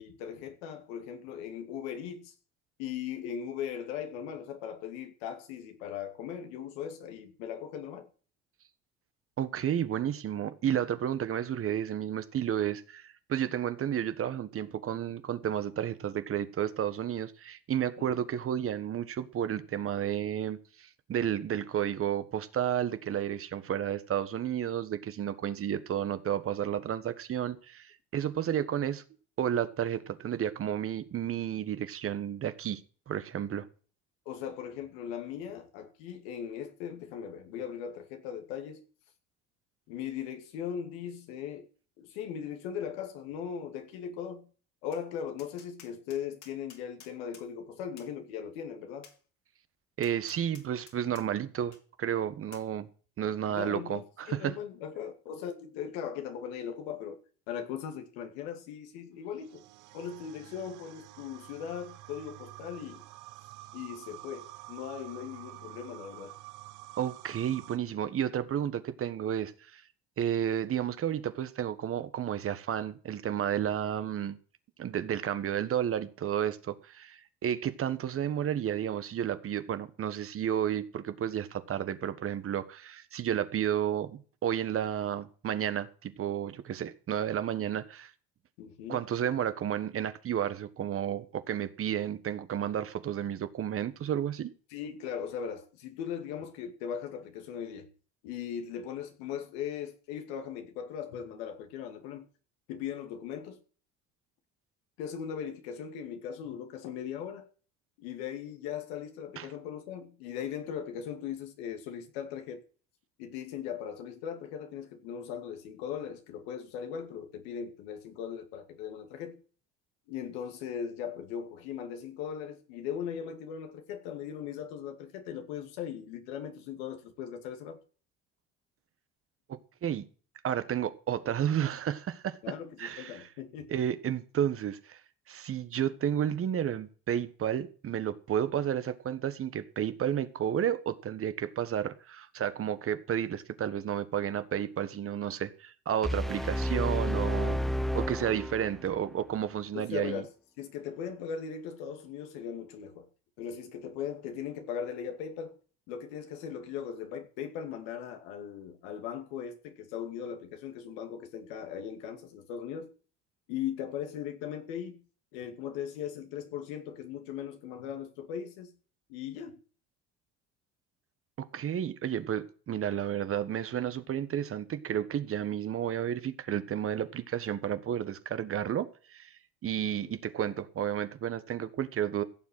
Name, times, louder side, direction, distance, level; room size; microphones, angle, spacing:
voice 1, 0.0-2.3 2.8-8.1 18.0-18.1 34.3-38.9 39.9-41.7 42.0-44.5 44.8-49.1 53.5-57.2 57.5-59.6 59.9-63.0 63.7-66.3 88.6-89.0 94.7-97.9 98.2-102.3 102.7-103.6 105.0-107.5 108.0-112.6 113.2-119.4 120.1-127.8 132.4-133.7 149.7-150.3 150.6-153.1 153.4-155.6 155.9-162.9 163.5-165.0 165.3-168.7 169.1-169.6 179.8-180.1, left 8 dB, 80° left, 2.5 m, -39 dB
voice 2, 9.4-29.0 29.4-32.8 33.1-33.6 50.0-52.9 53.2-54.6 67.0-69.8 70.2-74.4 74.8-88.1 88.9-94.5 109.4-109.5 129.5-130.1 130.4-132.4 132.8-133.3 133.7-135.0 135.3-147.6 147.9-150.2 171.4-179.3 179.6-182.2, right 10 dB, 45° right, 1.5 m, -32 dB
Tap, 44.9-45.0 45.4-47.5 48.0-48.1 49.0-49.2 50.0-51.3 51.7-51.8 52.5-52.7, left 7 dB, 60° left, 3.9 m, -54 dB
sound 1, 59.3-67.8, right 18 dB, 70° right, 1.1 m, -49 dB
sound 2, 146.0-149.0, equal, ahead, 1.0 m, -31 dB
16.0 x 7.3 x 6.4 m
hypercardioid pair, 75°, 31 cm